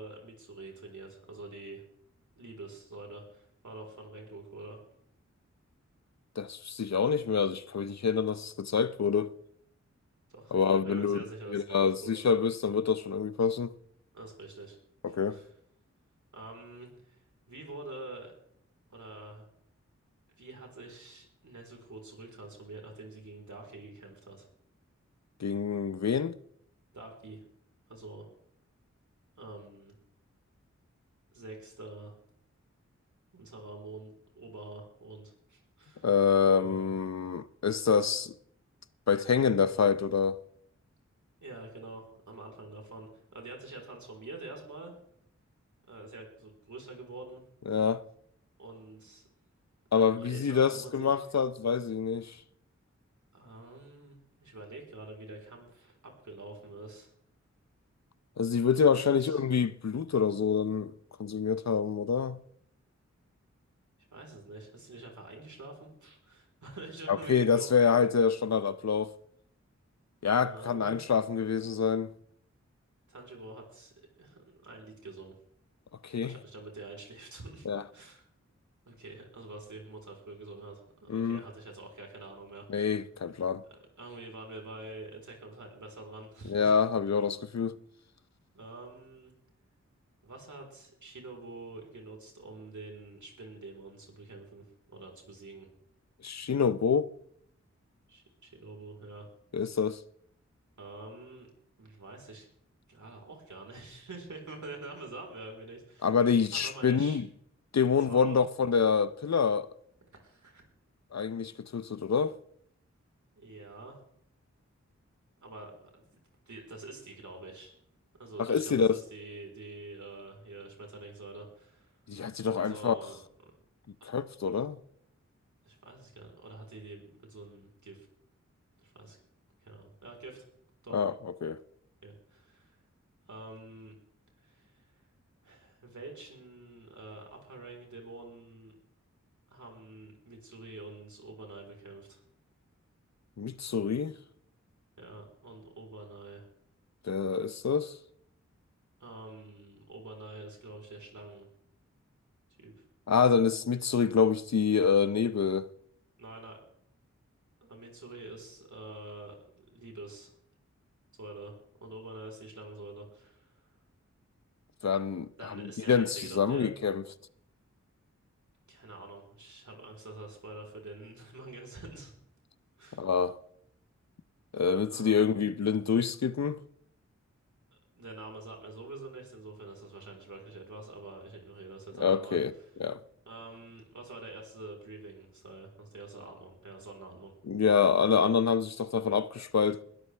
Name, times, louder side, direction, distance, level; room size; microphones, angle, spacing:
voice 1, 0.0-1.8 2.4-4.8 10.3-12.2 14.1-14.8 15.1-15.5 16.3-17.2 17.5-18.3 18.9-19.5 20.4-24.5 26.9-27.4 27.9-28.3 29.4-30.0 31.3-32.2 33.3-36.1 36.6-36.9 41.4-44.9 45.8-47.4 48.6-49.3 50.1-51.1 53.3-57.1 59.0-59.4 64.1-67.7 70.4-71.0 73.1-73.9 74.2-75.4 76.2-78.2 78.9-83.0 83.7-86.7 88.5-89.3 90.2-95.7 98.1-99.3 100.8-101.5 101.8-102.5 102.9-106.1 106.5-107.2 107.9-108.4 110.1-110.6 113.4-114.0 115.4-116.0 116.5-117.7 118.2-122.0 122.6-123.2 125.6-128.1 128.8-129.2 129.6-130.4 130.8-131.0 132.0-132.8 133.3-133.9 134.4-134.8 135.4-138.8 139.5-142.2 145.0-146.5 149.0-151.5 152.6-152.8 156.2-156.6 157.6-160.3 161.2-161.5 161.8-163.7 165.4-166.7 168.7-172.1 172.8-173.1 174.9-175.6 178.0-182.4 183.3-187.3, right 2 dB, 85° right, 4.0 m, -46 dB
voice 2, 6.4-9.3 10.5-11.2 11.5-13.7 15.0-15.4 25.4-26.3 36.0-38.3 39.1-40.4 47.7-48.0 49.9-52.4 58.4-60.9 61.2-62.4 67.1-69.1 70.2-72.1 76.0-76.3 77.7-77.8 81.1-81.4 82.7-83.6 86.5-87.8 96.2-97.1 99.5-100.0 106.0-107.2 107.7-109.7 111.1-112.4 118.4-119.0 122.1-123.0 124.1-124.8 130.9-131.6 143.4-144.1 147.0-147.9 153.1-155.7 164.8-167.0 173.0-173.4 174.5-176.6 182.0-182.5 182.8-183.0 187.5-189.8, left 6 dB, 65° left, 0.7 m, -27 dB
21.0 x 13.0 x 3.4 m
wide cardioid pair, 65°, 29 cm